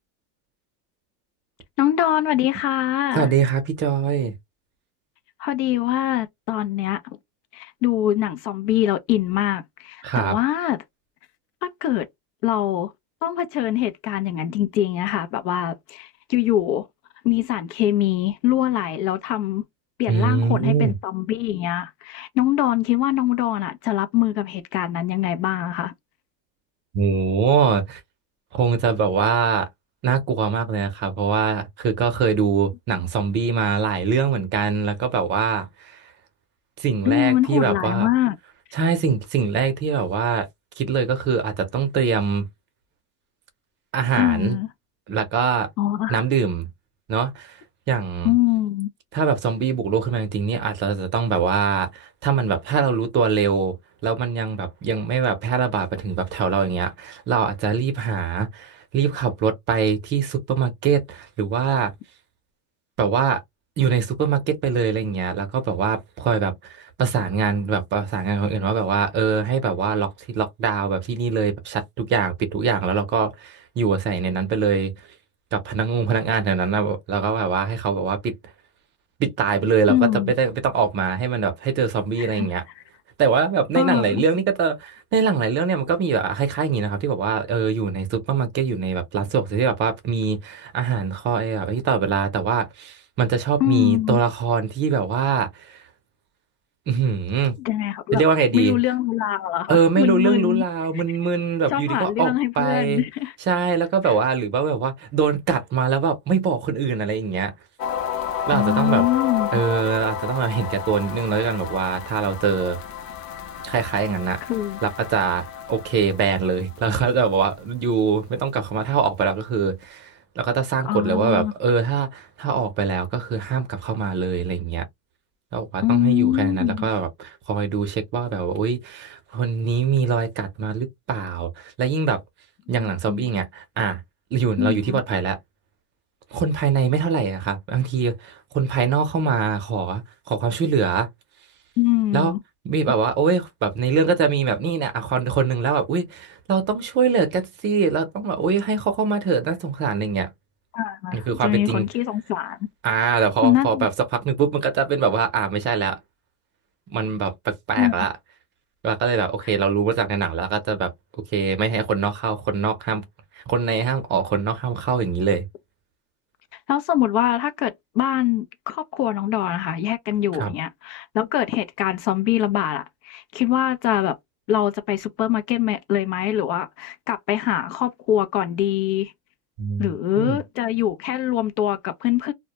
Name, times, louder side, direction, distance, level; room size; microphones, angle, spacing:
voice 1, 1.8-3.3 5.4-7.2 7.5-10.8 11.6-12.1 12.4-12.9 13.2-16.9 17.2-19.6 20.0-25.9 37.1-38.4 44.2-44.7 45.8-46.2 48.2-48.9 79.9-80.3 82.2-82.5 83.7-84.2 93.6-94.2 97.6-98.2 98.5-100.6 101.7-103.3 104.0-104.1 108.5-109.6 114.4-114.8 120.8-121.5 125.8-126.9 132.8-133.3 134.6-135.0 141.8-142.4 150.7-152.7 153.4-153.9 157.8-157.9 166.7-174.2 174.5-179.1 179.8-182.3, left 13 dB, 85° left, 0.6 m, -23 dB
voice 2, 3.1-4.3 10.0-10.4 20.1-20.9 26.9-28.0 28.5-29.7 30.0-36.0 36.8-38.1 38.7-40.5 40.8-42.5 43.9-44.6 45.1-45.7 46.1-46.7 47.1-47.6 47.9-48.3 49.1-53.8 54.0-61.9 63.0-63.4 63.8-74.9 75.5-78.3 79.2-82.6 83.2-95.8 96.9-97.5 98.1-98.7 99.7-103.0 103.5-107.5 108.5-109.0 109.5-112.8 113.6-114.4 114.8-124.8 125.5-132.2 132.7-134.0 134.3-135.4 136.3-140.0 140.3-141.1 142.1-142.3 142.7-150.3 151.1-151.8 152.8-156.0 156.9-158.1 158.8-160.9 161.3-163.0 163.4-165.5 170.4-170.5 179.6-179.9 180.2-180.4, right 6 dB, 25° right, 0.4 m, -23 dB
sound 1, 107.8-117.7, left 8 dB, 40° left, 0.6 m, -31 dB
2.1 x 2.1 x 2.8 m
supercardioid pair, 130°, 48 cm